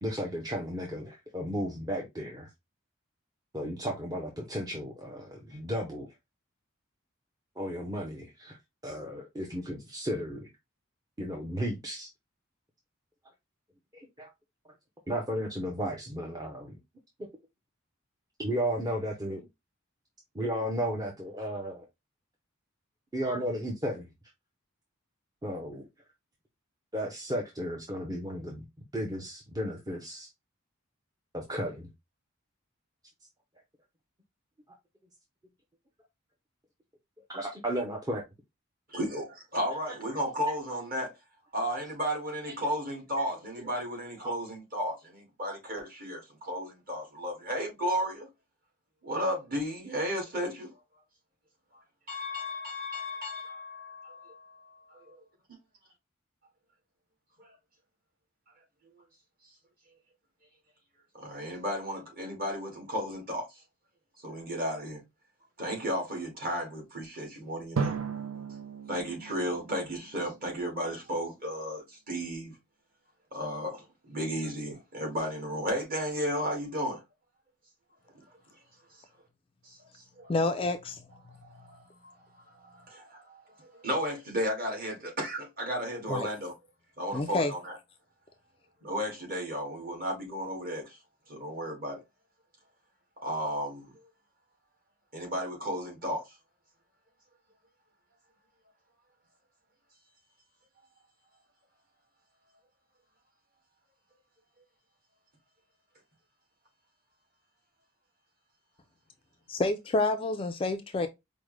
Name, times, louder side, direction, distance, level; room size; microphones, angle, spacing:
voice 1, 0.0-2.5 3.5-6.1 7.6-8.6 8.8-10.5 11.2-12.1 13.9-14.3 14.6-14.7 15.1-16.8 18.4-19.5 20.3-21.8 23.1-24.1 25.4-25.9 26.9-28.7 28.9-30.3 31.3-31.9 37.3-38.2 39.9-40.0 44.2-44.3, equal, 20° right, 0.6 m, -34 dB
voice 2, 38.9-41.1 41.5-48.3 49.0-50.7 52.1-55.1 57.4-57.5 61.1-63.6 64.2-65.0 65.6-68.0 68.9-72.6 73.3-77.0 79.6-80.3 81.2-86.5 87.0-87.8 88.8-91.0 91.3-92.0 93.2-93.9 95.1-96.3, equal, 45° right, 1.8 m, -34 dB
Drum, 67.8-70.7, right 5 dB, 75° right, 0.6 m, -35 dB
voice 3, 80.3-81.0 86.1-86.3 87.1-87.5 109.5-111.1, left 2 dB, 25° left, 0.3 m, -28 dB
4.9 x 2.1 x 3.1 m
head